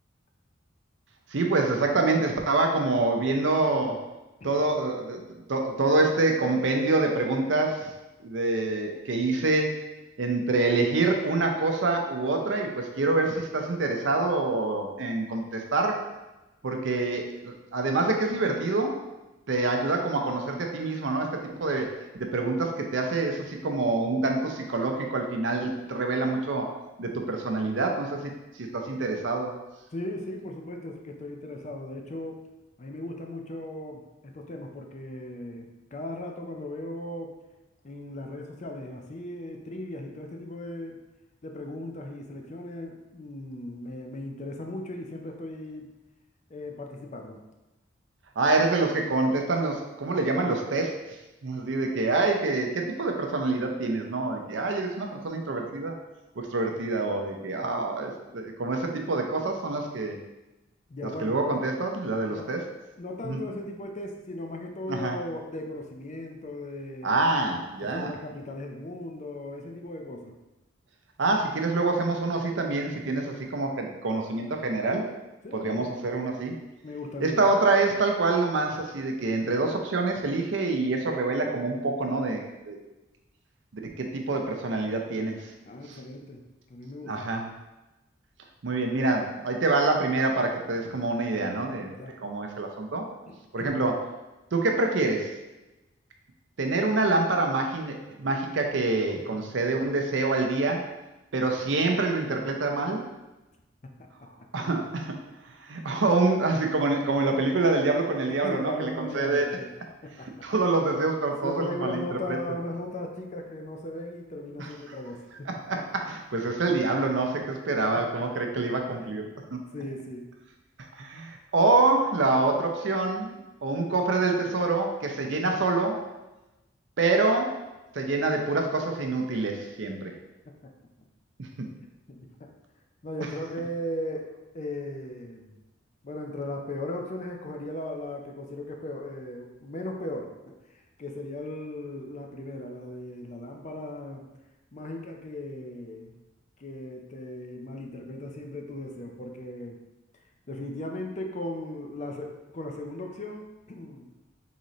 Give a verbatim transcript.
Sí, pues exactamente, estaba como viendo todo, to- todo este compendio de preguntas de, que hice entre elegir una cosa u otra y pues quiero ver si estás interesado en contestar, porque además de que es divertido, te ayuda como a conocerte a ti mismo, ¿no? Este tipo de, de preguntas que te hace es así como un tanto psicológico, al final te revela mucho de tu personalidad, no sé si, si estás interesado. Sí, sí, por supuesto que estoy interesado. De hecho, a mí me gustan mucho estos temas porque cada rato cuando veo en las redes sociales así eh, trivias y todo este tipo de, de preguntas y selecciones, mm, me, me interesa mucho y siempre estoy eh, participando. Ah, eres de los que contestan los, ¿cómo le llaman los tests? Así de que, ay, que, ¿qué tipo de personalidad tienes, no? De que, ay, eres una persona introvertida o extrovertida, o de que, ah, este, como ese tipo de cosas son las que, De las que luego acuerdo. contestas, la de los No, tests. no tanto ese Ujú. tipo de test, sino más que todo Ajá. de conocimiento, de Ah, qué son las ya. capitales del mundo, ese tipo de cosas. Ah, si quieres luego hacemos uno así también, si tienes así como que conocimiento general, Sí, podríamos me, hacer uno así. me Esta gustaría. otra es tal cual más así de que entre dos opciones elige y eso revela como un poco, ¿no? De, de, de qué tipo de personalidad tienes. Ah, excelente. A mí me gusta. Ajá. Muy bien, mira, ahí te va la primera para que te des como una idea, ¿no? De, de Ya. cómo es el asunto. Por Sí, ejemplo, ¿tú qué prefieres? ¿Tener una lámpara mági- mágica que concede un deseo al día, pero siempre lo interpreta mal? O un- así como en, como en la película del diablo con el diablo, ¿no? Que le claro, claro, concede sí. todos los deseos Se torzosos pone y unas notas, malinterpreta. unas notas chicas que no se ven y termina siendo otra cosa. Pues es el diablo, no sé qué esperaba, cómo cree que le iba a cumplir. Sí, sí. O la otra opción, o un cofre del tesoro que se llena solo, pero se llena de puras cosas inútiles siempre. No, yo creo que, eh, bueno, entre las peores opciones escogería la, la que considero que es peor, eh, menos peor, que sería el- la primera, la de la lámpara mágica que, que te malinterpreta siempre tus deseos, porque definitivamente con la, se- con la segunda opción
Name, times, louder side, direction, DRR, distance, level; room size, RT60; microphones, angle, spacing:
voice 1, 1.3-4.0 4.4-5.2 5.5-7.9 8.2-9.7 10.2-16.0 16.6-19.0 19.5-21.9 22.2-26.7 27.0-29.5 48.4-50.9 51.4-56.0 56.4-60.2 61.2-62.6 63.2-63.4 64.9-65.2 67.0-68.1 71.2-75.1 75.5-76.5 77.2-82.8 83.7-85.5 87.1-87.5 88.6-91.9 92.2-93.1 93.5-94.0 94.5-95.3 96.6-100.8 101.3-103.0 104.5-105.2 105.6-109.5 110.4-112.4 114.6-114.7 115.5-119.6 120.8-123.3 123.6-125.9 127.0-127.5 127.9-130.1 131.4-131.7, right 3 dB, 70° right, 2 dB, 0.6 m, -26 dB
voice 2, 29.9-32.4 32.8-37.3 37.8-41.0 41.4-45.9 46.5-47.4 57.6-57.8 60.9-61.4 62.3-62.5 63.0-67.1 67.8-70.3 75.4-75.9 76.8-77.4 85.6-86.4 86.7-87.3 91.8-92.2 93.3-93.8 103.8-104.1 108.2-109.7 110.0-110.5 111.4-115.5 117.9-118.1 119.7-120.3 130.5-130.7 132.1-132.5 133.0-134.2 134.5-135.5 136.0-140.3 140.7-144.3 144.7-146.2 146.6-149.8 150.5-154.2, left 1 dB, 40° left, 3 dB, 0.5 m, -37 dB
4.1 x 3.8 x 3.1 m, 1.0 s
head